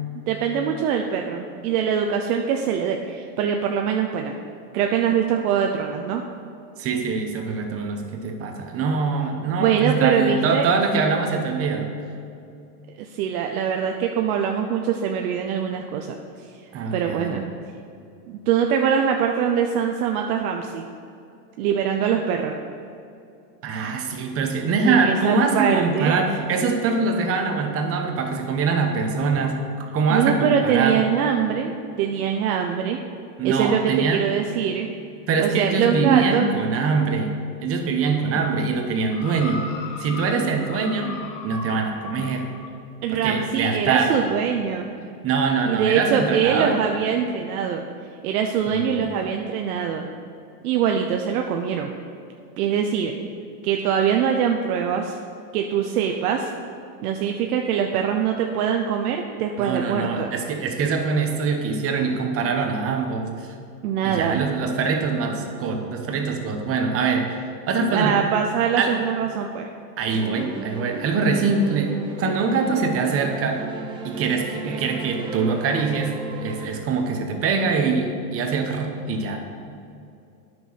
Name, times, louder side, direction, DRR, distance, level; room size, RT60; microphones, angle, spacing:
voice 1, 0.3-4.3 4.7-6.2 9.6-10.7 13.0-16.2 16.9-17.4 18.3-20.8 21.6-22.6 24.9-26.1 30.1-31.7 32.0-33.0 33.4-34.9 35.4-36.5 43.0-44.9 45.6-47.8 48.2-50.1 50.6-51.9 52.6-53.1 53.6-55.2 55.5-56.5 57.0-60.3 63.8-64.4 67.9-69.7 74.6-74.8, right 8 dB, 65° right, 3 dB, 0.8 m, -23 dB
voice 2, 6.8-11.9 16.7-17.4 23.6-31.0 33.4-34.3 35.3-37.3 37.6-39.7 40.0-41.2 41.4-42.5 43.1-44.2 45.2-46.8 48.7-49.0 59.6-63.3 64.0-67.4 67.7-68.2 68.8-69.0 70.0-73.6 74.0-79.4, right 4 dB, 30° right, 4 dB, 1.0 m, -23 dB
sound 1, 39.1-42.8 43.6-43.7, left 4 dB, 40° left, 1.0 m, -37 dB
sound 2, 70.1-76.7, right 3 dB, 10° right, 0.4 m, -35 dB
9.2 x 6.3 x 5.5 m, 2.6 s
supercardioid pair, 135°, 48 cm